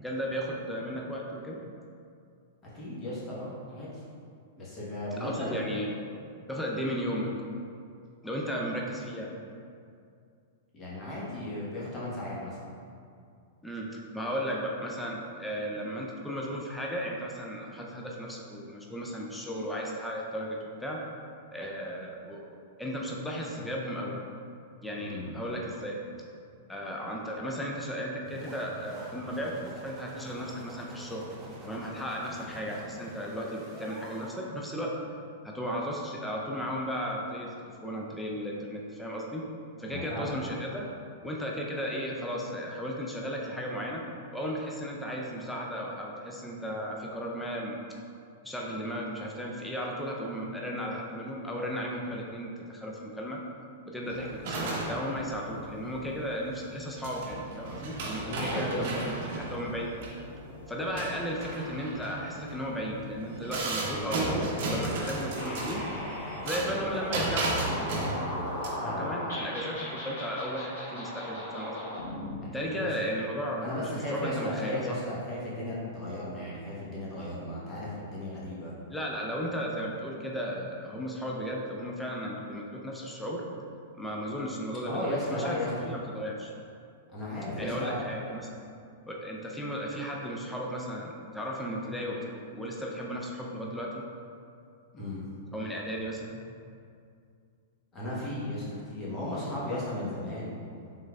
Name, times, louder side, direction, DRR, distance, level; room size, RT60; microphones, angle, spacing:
voice 1, 0.0-1.6 5.2-6.0 6.5-7.3 8.2-9.4 13.6-21.0 21.5-22.4 22.8-24.2 24.8-26.0 26.7-31.3 31.6-34.9 35.4-37.5 37.8-39.5 39.8-40.9 41.2-44.0 44.3-47.8 48.4-53.4 53.8-59.9 60.7-65.8 66.3-67.5 68.9-71.8 72.5-75.0 78.9-83.4 83.9-85.6 85.8-86.5 87.6-88.6 89.1-94.0 95.5-96.4, equal, 5° left, -2 dB, 0.4 m, -35 dB
voice 2, 2.7-4.0 4.6-5.5 8.4-8.7 10.7-12.6 25.0-25.3 39.9-40.4 58.2-58.9 68.8-69.3 72.5-72.9 73.6-78.7 84.8-85.9 87.1-88.1 94.9-95.2 97.9-100.6, left 1 dB, 25° left, -7 dB, 1.0 m, -35 dB
sound 1, 28.2-34.5, right 1 dB, 20° right, 0.7 m, -46 dB
sound 2, 54.0-68.7, right 2 dB, 60° right, 0.6 m, -35 dB
sound 3, 65.3-72.4, left 1 dB, 80° left, 1.2 m, -37 dB
3.6 x 3.0 x 2.2 m, 2.4 s
hypercardioid pair, 125°, 0 cm